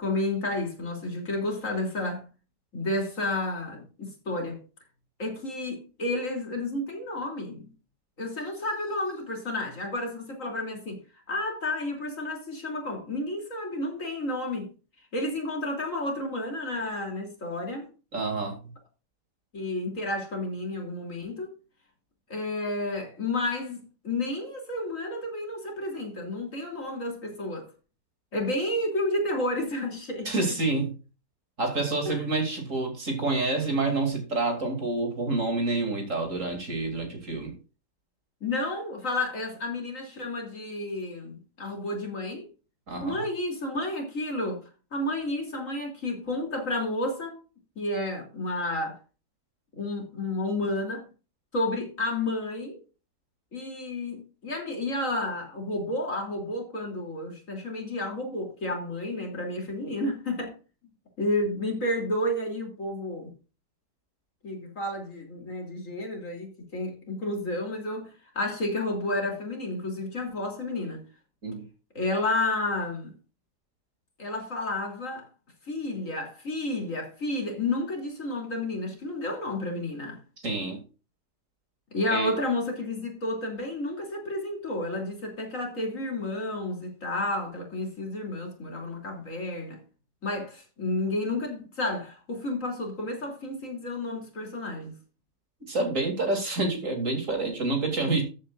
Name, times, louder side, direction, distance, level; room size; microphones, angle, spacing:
voice 1, 0.0-2.3 2.7-4.6 5.2-7.7 8.2-11.0 11.3-14.7 15.1-17.9 19.5-21.5 22.3-27.7 28.3-30.4 32.0-32.2 38.4-42.5 43.0-47.4 47.7-49.0 49.8-51.1 51.5-52.8 53.5-60.6 61.2-63.3 64.4-71.0 71.9-73.1 74.2-75.3 75.6-80.2 81.9-89.8 90.2-94.9, left 2 dB, 50° left, 3.4 m, -31 dB
voice 2, 18.1-18.6 30.2-30.9 31.6-37.6 42.9-43.2 71.4-71.6 80.4-80.8 82.1-82.3 95.7-98.2, right 3 dB, 50° right, 3.1 m, -28 dB
13.5 x 8.6 x 2.5 m
omnidirectional pair, 1.8 m